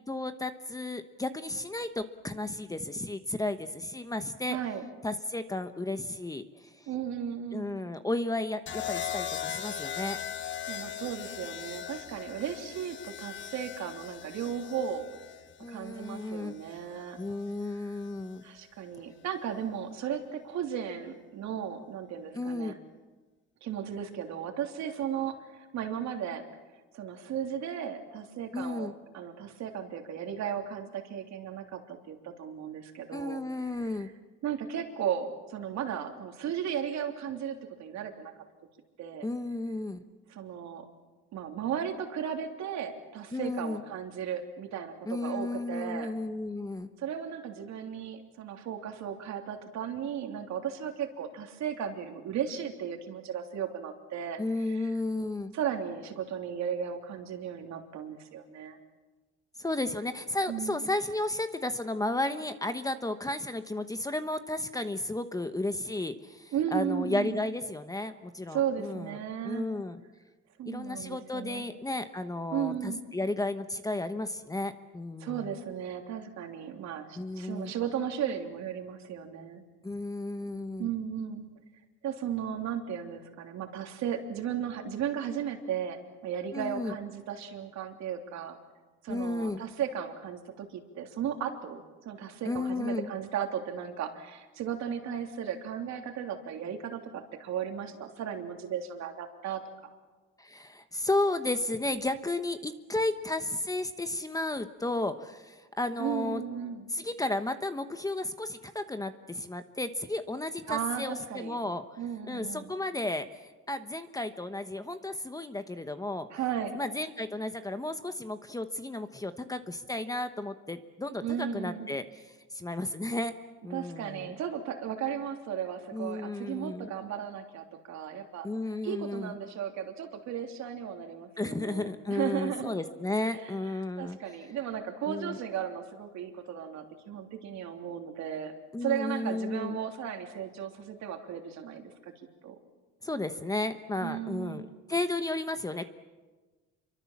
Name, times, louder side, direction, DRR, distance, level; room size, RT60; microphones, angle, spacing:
voice 1, 0.1-4.6 5.0-6.4 7.5-10.2 15.6-16.5 17.2-18.4 22.3-22.7 28.5-28.9 33.1-34.1 39.2-40.0 43.3-43.8 45.1-46.9 54.4-55.5 59.6-69.2 69.4-70.0 70.7-75.5 77.1-77.7 79.8-80.9 86.5-86.9 89.1-89.6 92.5-93.1 100.4-106.4 106.9-111.8 112.3-113.3 113.7-116.3 116.7-122.0 122.5-123.3 123.6-124.3 125.9-126.9 128.4-129.3 131.4-134.2 135.1-135.4 138.7-139.8 143.0-145.8, left 2 dB, 10° left, 9 dB, 1.1 m, -33 dB
voice 2, 4.5-4.8 6.9-7.8 10.7-15.0 15.7-17.2 17.7-17.9 18.4-22.8 23.6-26.4 26.9-34.1 34.4-38.3 39.0-39.3 40.3-40.8 41.3-46.1 47.0-55.0 55.5-58.8 60.5-60.7 66.5-67.4 68.5-69.7 70.6-71.6 72.5-73.0 75.2-79.6 80.8-81.4 82.0-88.6 89.0-99.9 106.0-106.9 110.7-111.6 112.0-112.7 116.3-116.7 121.2-121.9 123.7-128.5 128.8-132.7 133.2-133.5 134.0-138.5 138.8-142.1 142.4-142.6 144.0-144.7, right 8 dB, 65° right, 4 dB, 3.3 m, -35 dB
sound 1, 8.7-16.8 18.0-18.4, left 10 dB, 40° left, 1.3 m, -39 dB
28.0 x 24.0 x 7.4 m, 1.3 s
cardioid pair, 140°, 29 cm